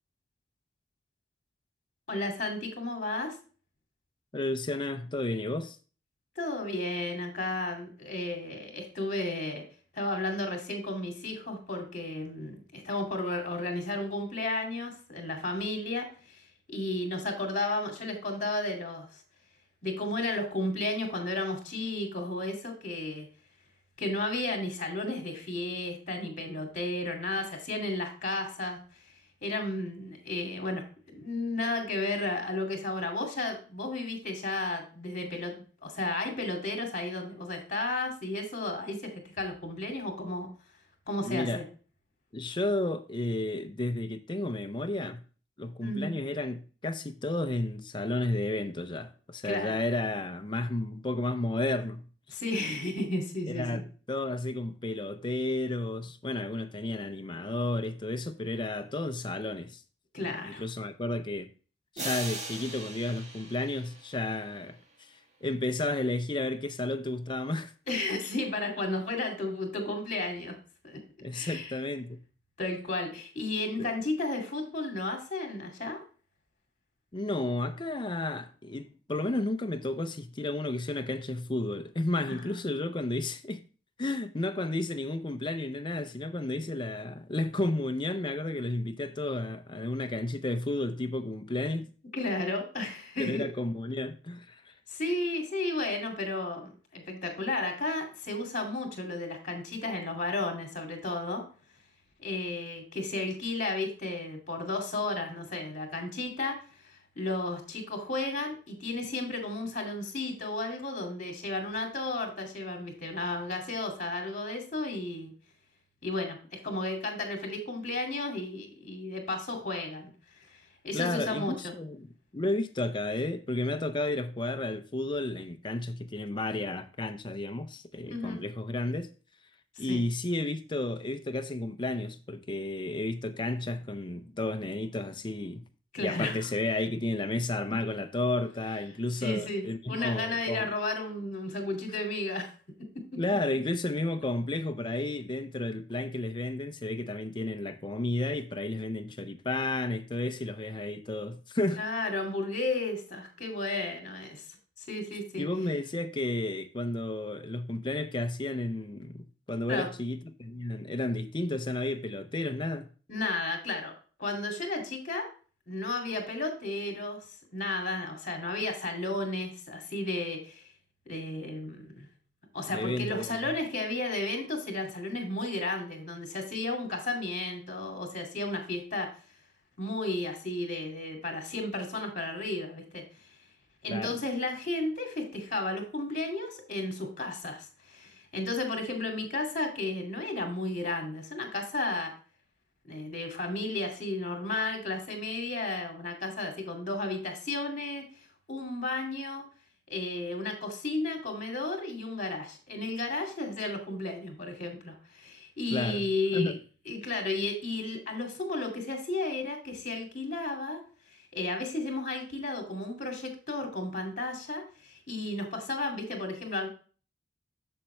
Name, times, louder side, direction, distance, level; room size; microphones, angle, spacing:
voice 1, 2.1-3.3 6.4-9.6 9.9-16.4 16.7-19.2 19.8-23.3 24.0-28.8 29.4-30.8 31.1-39.1 39.4-40.5 41.1-41.6 45.8-46.2 49.4-49.8 52.3-53.8 60.1-60.6 67.9-70.6 70.8-71.0 71.3-71.7 72.6-76.0 82.3-82.6 92.1-93.4 94.9-101.4 102.2-106.6 106.8-115.3 116.0-120.1 120.5-120.6 120.8-121.7 128.1-128.5 129.8-130.0 135.9-136.5 139.2-142.5 151.8-154.4 154.8-155.5 159.7-159.9 163.1-163.9 164.2-165.3 165.7-167.2 167.5-170.6 171.1-172.1 172.5-179.1 179.8-183.0 183.8-192.1 192.9-198.0 198.5-199.4 199.9-206.6 206.9-210.8 211.3-216.7, left 2 dB, 45° left, 2.4 m, -33 dB
voice 2, 4.3-5.8 41.2-41.6 42.3-45.2 45.6-52.1 53.5-59.8 60.3-61.5 62.0-67.7 71.2-72.2 77.1-83.6 84.0-91.9 93.2-94.7 120.9-129.1 129.8-135.6 136.0-140.7 143.2-151.8 155.4-162.9 172.7-173.5 183.9-184.1 205.7-206.1 206.3-206.6, left 2 dB, 25° left, 0.5 m, -32 dB
sound 1, 62.0-64.8, right 3 dB, 40° right, 1.6 m, -40 dB
7.4 x 7.3 x 3.2 m
head